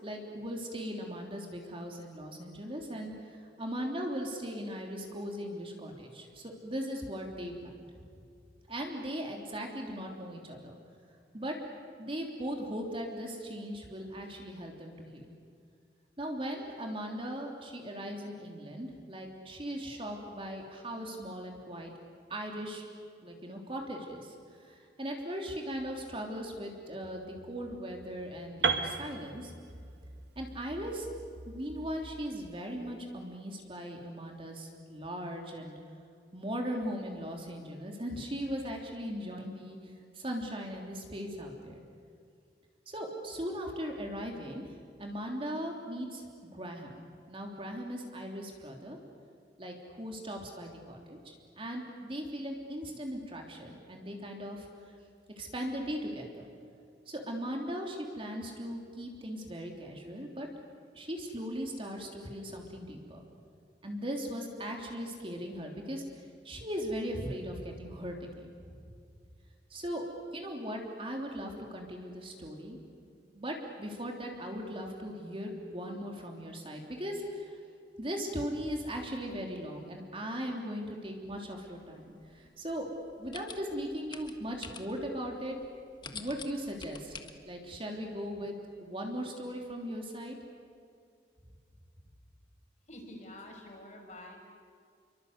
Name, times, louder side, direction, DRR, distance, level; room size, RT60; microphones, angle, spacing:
voice 1, 0.0-3.1 3.6-7.8 8.7-10.8 11.3-11.6 12.0-15.2 16.2-21.9 22.3-22.8 23.2-24.3 24.6-29.5 30.3-31.1 31.5-35.7 36.3-41.8 42.9-44.7 45.0-46.2 46.5-47.0 47.3-49.0 49.6-54.7 55.4-56.5 57.1-60.5 60.9-63.2 63.8-66.0 66.4-68.5 69.7-70.0 70.3-72.8 73.3-77.6 78.0-82.9 83.2-85.6 86.1-87.2 87.4-88.5 88.8-90.4, equal, 30° right, 1 dB, 3.2 m, -38 dB
sound 1, 27.0-32.3, equal, 50° right, 2.5 m, -51 dB
Piano, 28.6-32.6, right 5 dB, 70° right, 1.9 m, -35 dB
sound 2, 81.5-87.3, left 4 dB, 25° left, 1.5 m, -49 dB
voice 2, 92.9-94.4, left 1 dB, 40° left, 2 dB, 5.5 m, -47 dB
29.5 x 23.5 x 8.1 m, 2.3 s
head